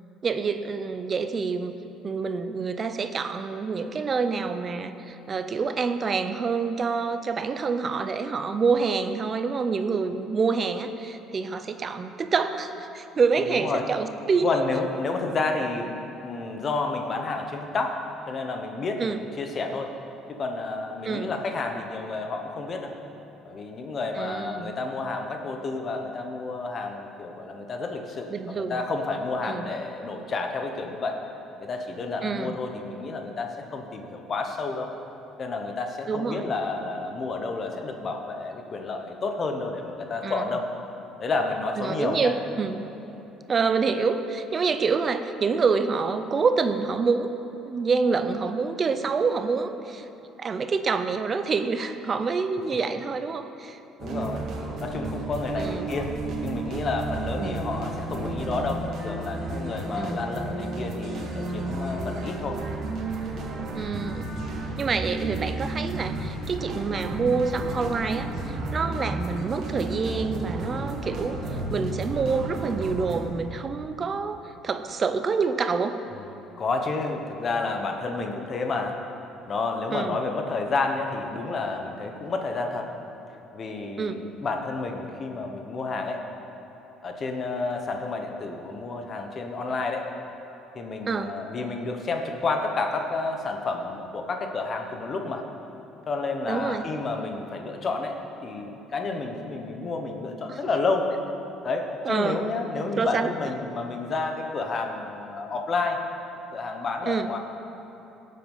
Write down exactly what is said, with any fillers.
Vậy vậy, ừm, vậy thì, ừm, mình người ta sẽ chọn những cái nơi nào mà, ờ, kiểu, an toàn hơn cho cho bản thân họ để họ mua hàng thôi, đúng hông? Những người mua hàng á, thì họ sẽ chọn TikTok, người bán Đúng hàng sẽ rồi. chọn Shopee. Đúng rồi, nếu nếu mà thực ra thì, ừm, do mình bán hàng ở trên TikTok, cho nên là mình biết thì Ừm. mình chia sẻ thôi, chứ còn, ờ, mình nghĩ Ừm. là khách hàng thì nhiều người họ cũng không biết đâu. Bởi vì những người mà người Ừm. ta mua hàng một cách vô tư và người ta mua hàng, kiểu, gọi là, người ta rất lịch sự Bình và người ta thường. không phải mua hàng Ừm. để đổi trả theo cái kiểu như vậy, người ta chỉ đơn giản là mua Ừm. thôi thì mình nghĩ là người ta sẽ không tìm hiểu quá sâu đâu. Cho nên là người ta sẽ Đúng không biết rồi. là là là mua ở đâu là sẽ được bảo vệ cái quyền lợi tốt hơn đâu để mà người ta chọn Ừm. đâu. Đấy là mình nói số Ờ, giống nhiều như nhá. ừm, ờ, mình hiểu, giống như, kiểu là, những người họ cố tình họ muốn gian lận, họ muốn chơi xấu, họ muốn làm mấy cái trò mèo đó thì họ mới như vậy thôi, đúng hông? Đúng rồi, nói chung cũng có người này người Ừm. kia, nhưng mình nghĩ là phần lớn thì Ừm. họ sẽ không có ý đó đâu, thường là những cái người mà Ừm. gian lận này kia thì sẽ chiếm, ơ, phần ít thôi. Ừm, nhưng mà vậy thì bạn có thấy là cái chuyện mà mua sắm online á, nó làm mình mất thời gian và nó, kiểu, mình sẽ mua rất là nhiều đồ mà mình hông có thật sự có nhu cầu hông? Ừm, có chứ, thực ra là bản thân mình cũng thế mà. Đó, nếu mà nói Ừm. về mất thời gian nhá, thì đúng là mình thấy cũng mất thời gian thật. Ừm. Vì bản thân mình khi mà mình mua hàng ấy, ở trên, ơ, sàn thương mại điện tử mà mua hàng trên online đấy, thì mình, Ờ. ờ vì mình được xem trực quan tất cả các, ơ, sản phẩm của các cái cửa hàng cùng một lúc mà, cho nên Đúng là rồi. khi mà mình phải lựa chọn ấy, thì cá nhân mình khi mình mình mua mình lựa chọn rất là lâu. Đấy, chứ Ờ, nếu nhá, nếu như so bản sánh. thân mình mà mình ra cái cửa hàng, ờ, offline, cửa hàng bán ở Ừm. ngoài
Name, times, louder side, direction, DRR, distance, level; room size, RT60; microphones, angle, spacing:
voice 1, 0.2-1.7 2.0-14.5 19.0-19.2 21.0-21.3 24.2-24.8 28.3-28.8 29.4-29.7 32.2-32.6 36.1-36.5 40.2-40.4 41.8-42.8 43.5-47.3 47.6-50.1 50.4-53.8 55.6-55.9 57.4-57.6 60.0-60.3 63.7-64.3 64.8-71.4 71.7-76.0 79.9-80.2 84.0-84.3 91.1-91.3 96.5-96.9 100.5-100.6 102.1-102.4 103.0-103.3 107.1-107.3, right 5 dB, 25° right, 9 dB, 0.6 m, -27 dB
voice 2, 13.5-13.9 14.4-15.9 16.2-20.0 20.3-22.9 23.4-31.2 31.6-34.9 35.4-40.7 41.2-42.3 54.0-54.5 54.8-62.6 76.1-76.2 76.6-79.1 79.5-82.9 83.5-86.3 87.0-90.1 90.7-95.5 96.1-101.2 101.6-106.1 106.5-107.4, left 3 dB, 25° left, 4 dB, 1.1 m, -30 dB
sound 1, 54.0-73.2, right 2 dB, 40° right, 1.5 m, -32 dB
17.0 x 7.7 x 5.6 m, 2.9 s
cardioid pair, 170°, 0 cm